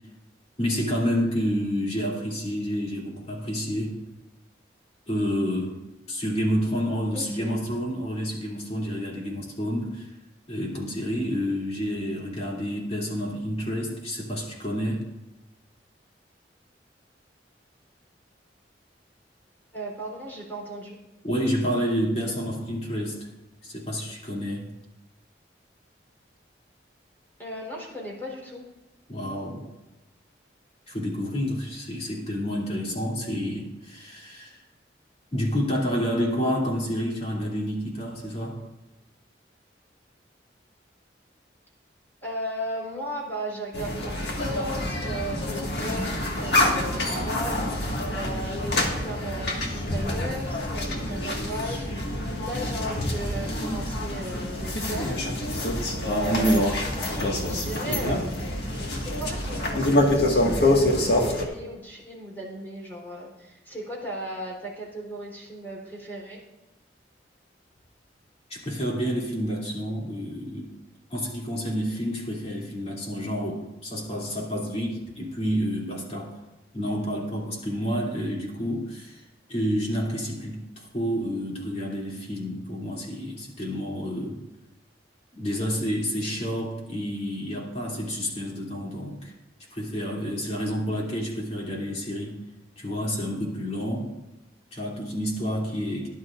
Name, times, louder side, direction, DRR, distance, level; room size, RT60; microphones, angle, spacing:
voice 1, 0.6-4.0 5.1-5.7 6.1-10.1 10.5-15.0 21.2-23.2 23.6-24.7 29.1-29.6 30.9-34.6 35.3-38.6 68.5-70.7 71.1-76.4 76.7-79.2 79.5-84.4 85.3-89.3 89.7-92.4 92.8-94.1 94.7-96.1, equal, 35° left, -3 dB, 2.8 m, -29 dB
voice 2, 7.1-7.6 19.7-21.0 27.4-28.6 42.2-47.6 48.1-51.9 52.4-55.2 56.1-58.3 59.0-66.4, right 1 dB, 10° left, -3 dB, 3.7 m, -36 dB
sound 1, 43.7-61.4, left 1 dB, 60° left, 1.8 m, -26 dB
17.5 x 11.0 x 2.5 m, 1.0 s
head